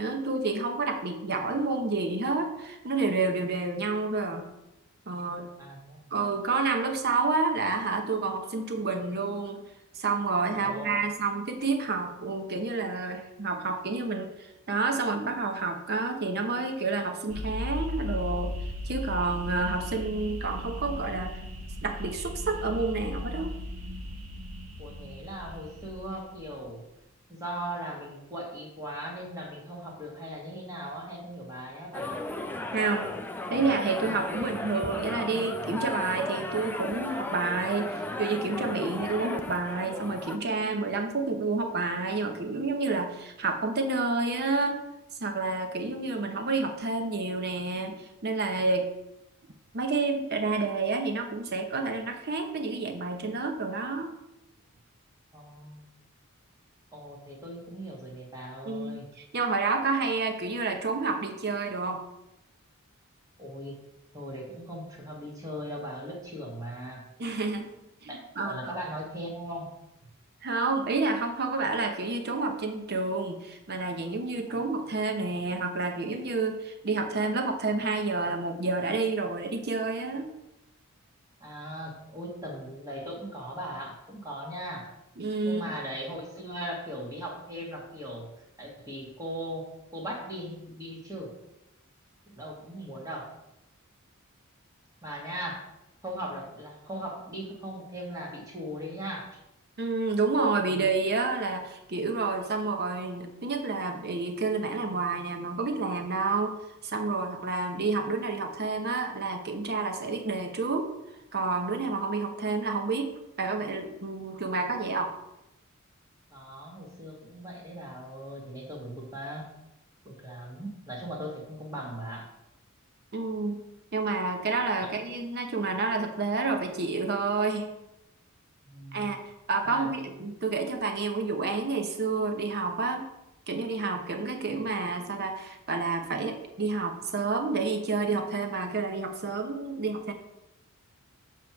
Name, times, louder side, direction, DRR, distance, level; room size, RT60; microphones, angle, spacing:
voice 1, 0.0-4.5 5.1-5.5 6.1-9.6 9.9-14.3 14.7-18.5 18.8-21.3 21.8-23.5 32.7-33.1 33.5-44.8 45.2-48.9 49.7-54.1 58.7-59.0 59.3-62.0 67.2-67.7 68.0-68.7 70.4-80.3 85.2-85.7 99.8-106.5 106.8-110.9 111.3-115.1 123.1-123.6 123.9-127.7 128.9-129.2 129.5-133.1 133.5-140.1, right 3 dB, 50° right, 5 dB, 0.8 m, -29 dB
voice 2, 5.6-6.0 10.5-11.1 24.8-26.8 27.3-32.2 55.3-55.9 56.9-59.1 63.4-63.8 64.1-67.0 68.1-69.7 74.5-74.6 81.4-84.9 85.4-88.3 88.6-91.3 92.3-93.3 95.0-95.6 96.0-99.4 116.3-119.4 120.0-122.3 128.6-129.2 129.6-129.9 130.2-130.3, equal, 15° right, -2 dB, 1.5 m, -39 dB
sound 1, 17.3-26.6, left 1 dB, 80° right, 1.0 m, -37 dB
sound 2, 31.9-40.4, left 2 dB, 10° left, 0.4 m, -35 dB
7.4 x 3.1 x 5.8 m, 0.90 s
head